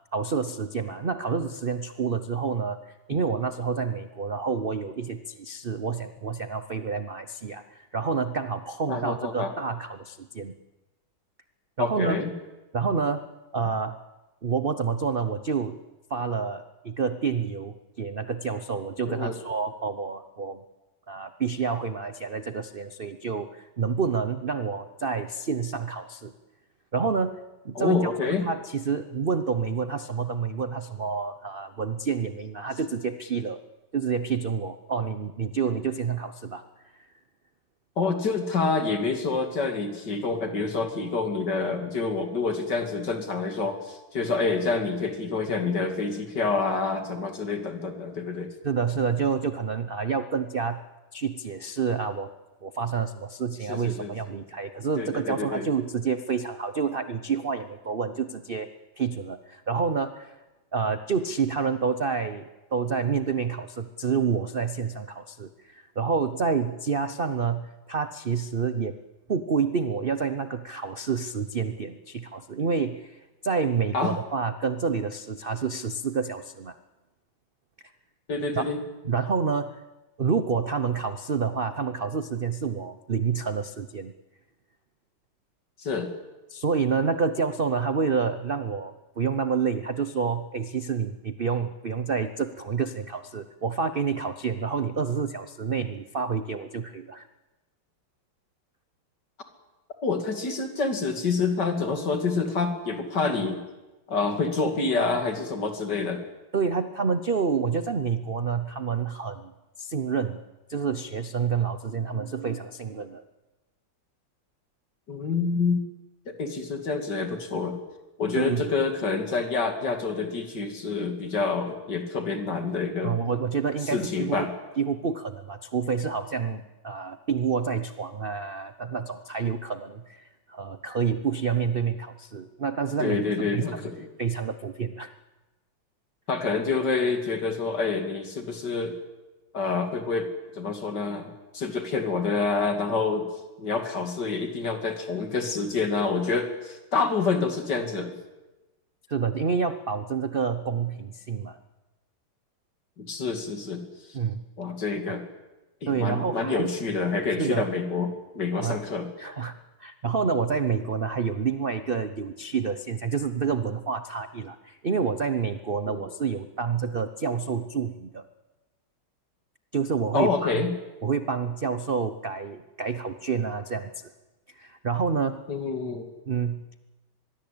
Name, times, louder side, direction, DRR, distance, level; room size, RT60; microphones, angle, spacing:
voice 1, 0.1-10.5 11.8-12.2 12.7-13.2 13.5-14.0 14.4-15.8 16.1-20.6 21.1-26.3 26.9-33.6 33.9-36.6 48.6-50.8 51.1-52.3 52.6-58.7 59.0-60.4 60.7-69.0 69.3-76.7 78.5-78.6 79.0-79.8 80.2-84.1 86.5-97.3 106.5-109.5 109.8-110.4 110.7-113.2 118.3-118.6 123.0-124.5 124.8-133.2 133.5-133.8 134.2-135.1 149.1-151.6 154.1-154.4 155.9-156.7 157.4-157.7 158.5-158.8 159.2-159.5 159.8-168.2 169.7-170.7 171.0-174.1 174.5-175.4 176.3-176.6, right 6 dB, 50° right, 11 dB, 0.7 m, -28 dB
voice 2, 8.9-9.5 11.8-12.3 19.1-19.4 27.7-28.4 38.0-48.5 53.7-54.1 55.0-55.6 73.9-74.1 78.3-78.8 85.8-86.1 100.0-103.6 104.1-106.2 115.1-115.8 116.3-117.8 118.2-123.1 123.9-124.5 133.0-134.1 136.3-138.9 139.5-140.3 140.5-143.3 143.6-148.1 153.0-153.8 154.1-154.2 154.6-155.2 155.8-159.1 165.8-166.0 170.1-170.7 175.5-176.1, left 4 dB, 55° left, 6 dB, 3.2 m, -27 dB
24.5 x 21.5 x 8.7 m, 1.1 s
omnidirectional pair, 2.2 m